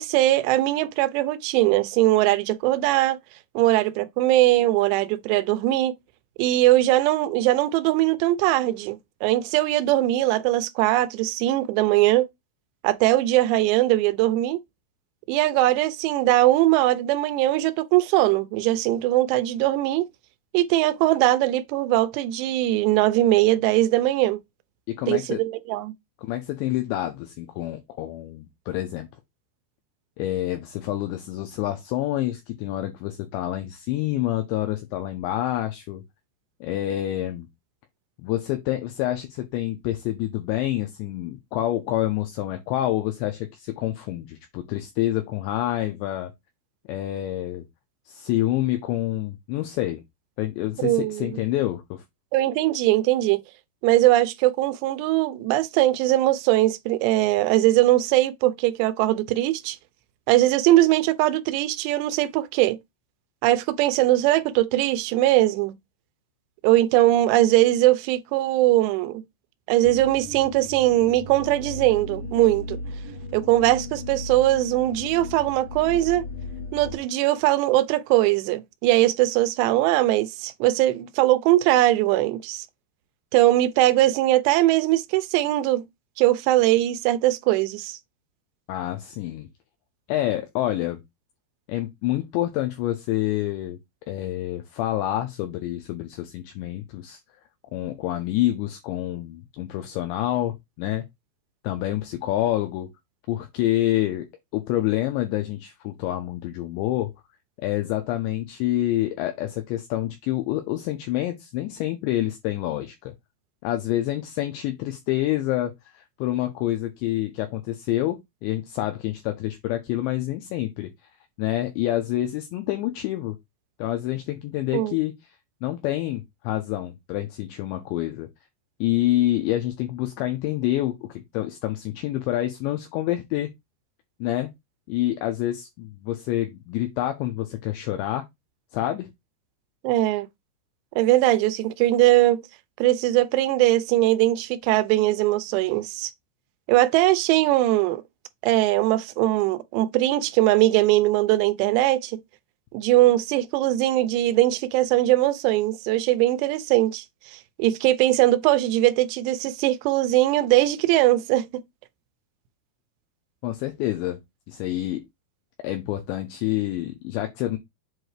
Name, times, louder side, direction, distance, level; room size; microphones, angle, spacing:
voice 1, 0.0-3.2 3.6-5.9 6.4-12.3 12.8-14.6 15.3-20.1 20.5-24.4 25.1-25.9 50.8-51.4 52.3-53.4 53.8-59.8 60.3-62.8 63.4-65.8 66.6-69.2 69.7-72.8 73.3-76.2 76.7-82.7 83.3-85.8 86.2-88.0 124.7-124.9 139.8-140.3 141.0-142.4 142.8-146.1 146.7-148.0 148.4-152.2 152.7-157.0 157.3-161.5, right 15 dB, 85° right, 2.5 m, -20 dB
voice 2, 24.9-25.4 26.2-29.1 30.2-36.1 36.6-37.5 38.2-46.3 46.9-47.6 48.1-50.0 50.4-52.0 88.7-89.5 90.1-91.0 91.7-93.8 94.1-97.2 97.7-101.0 101.6-102.9 103.3-104.3 104.5-107.1 107.6-113.1 113.6-120.9 121.4-123.4 123.8-125.1 125.6-128.3 128.8-133.5 134.2-134.5 134.9-138.3 138.7-139.1 163.4-164.2 164.5-165.0 165.6-167.6, left 14 dB, 80° left, 2.7 m, -27 dB
sound 1, 69.8-77.0, left 2 dB, 60° left, 2.2 m, -36 dB
7.7 x 2.7 x 4.8 m
omnidirectional pair, 5.7 m